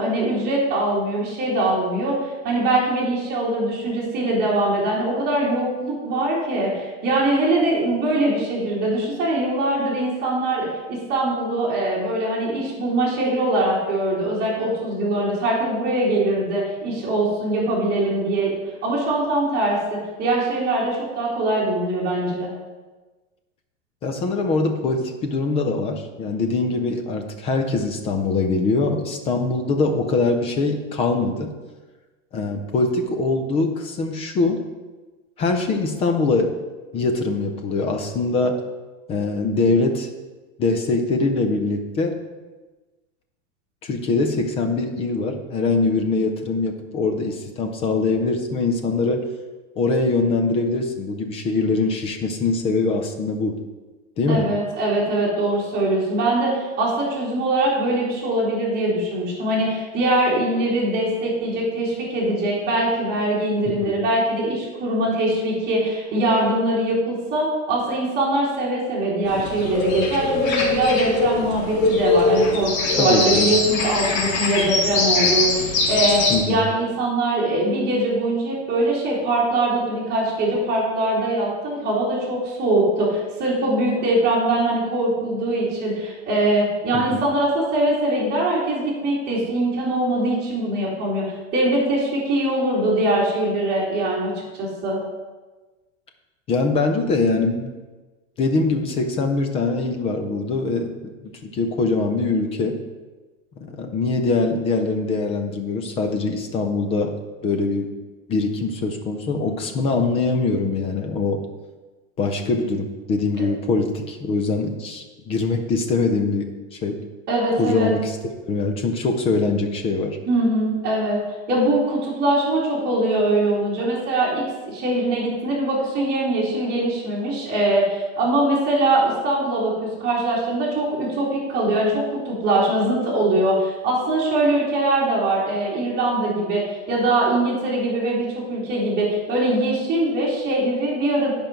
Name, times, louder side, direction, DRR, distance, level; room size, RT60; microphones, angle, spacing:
voice 1, 0.0-2.2 2.4-18.5 18.8-22.5 54.3-91.3 91.5-95.0 113.4-113.5 117.3-117.9 120.3-121.2 121.5-141.3, right 1 dB, 25° right, -6 dB, 2.6 m, -22 dB
voice 2, 24.0-31.5 32.3-34.6 35.4-36.5 36.9-38.6 39.1-40.1 40.6-42.2 43.8-49.2 49.8-53.6 54.2-54.5 63.8-63.9 73.0-73.5 76.3-76.7 86.9-87.2 96.5-97.7 98.4-101.1 101.4-102.8 103.6-107.1 107.4-107.9 108.3-111.5 112.2-117.0 117.6-118.2 118.5-120.2, left 3 dB, 15° left, 5 dB, 0.4 m, -23 dB
sound 1, 69.2-76.4, left 3 dB, 75° left, 2.5 m, -21 dB
10.5 x 5.2 x 4.5 m, 1.2 s
supercardioid pair, 150°, 40 cm